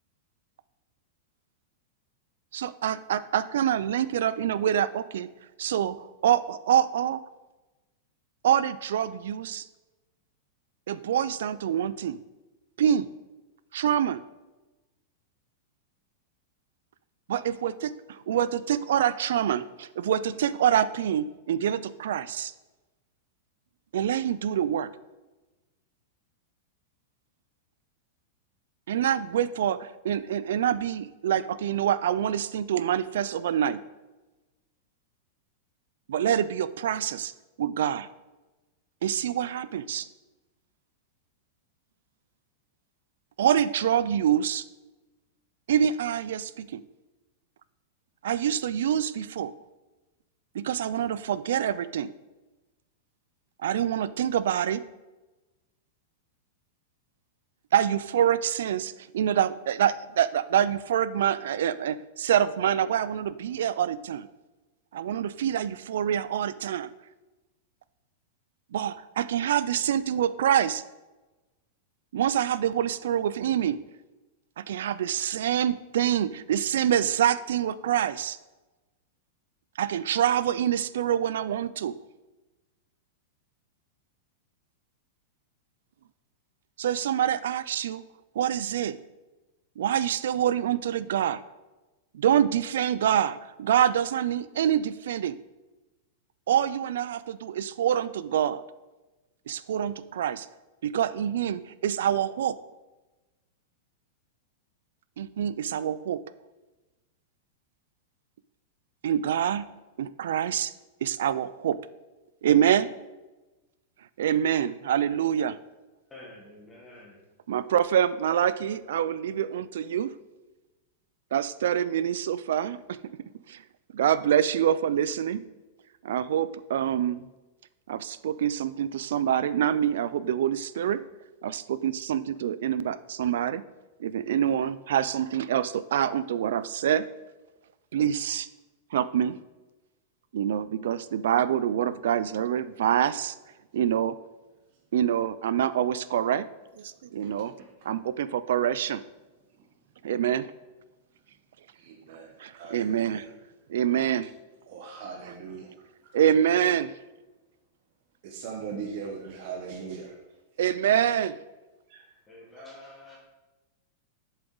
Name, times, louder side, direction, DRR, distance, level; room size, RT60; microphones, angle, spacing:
voice 1, 2.5-5.3 5.6-7.2 8.4-9.7 10.9-12.2 12.8-13.1 13.7-14.2 17.3-22.5 23.9-24.9 28.9-33.8 36.1-37.3 37.6-38.1 39.0-40.1 43.4-44.6 45.7-46.8 48.2-49.5 50.5-52.1 53.6-54.9 57.7-64.3 64.9-66.9 68.7-70.8 72.1-73.8 74.6-78.4 79.8-82.0 86.8-88.0 88.4-89.0 89.8-91.4 92.1-95.4 96.5-98.6 99.5-100.5 100.8-102.6 105.2-106.2 109.0-109.7 110.0-110.7 111.0-111.8 112.4-112.9 114.2-115.6 117.5-120.1 121.3-123.1 123.5-123.6 123.9-125.4 126.0-127.3 127.9-131.0 131.4-133.6 134.0-137.1 137.9-138.5 138.9-139.4 140.3-143.3 143.7-144.2 144.9-146.5 146.8-147.5 147.8-149.0 150.0-150.5 152.4-153.3 153.7-154.3 156.1-156.9 160.6-161.3, right 10 dB, 75° right, 16 dB, 0.3 m, -26 dB
voice 2, 116.1-117.3 162.3-163.2, left 1 dB, 10° left, -3 dB, 1.3 m, -48 dB
voice 3, 151.7-153.3 154.7-156.2 158.2-160.1 161.9-162.0 162.6-162.7, right 6 dB, 50° right, 1 dB, 0.9 m, -40 dB
7.2 x 6.8 x 3.9 m, 1.1 s
supercardioid pair, 170°, 0 cm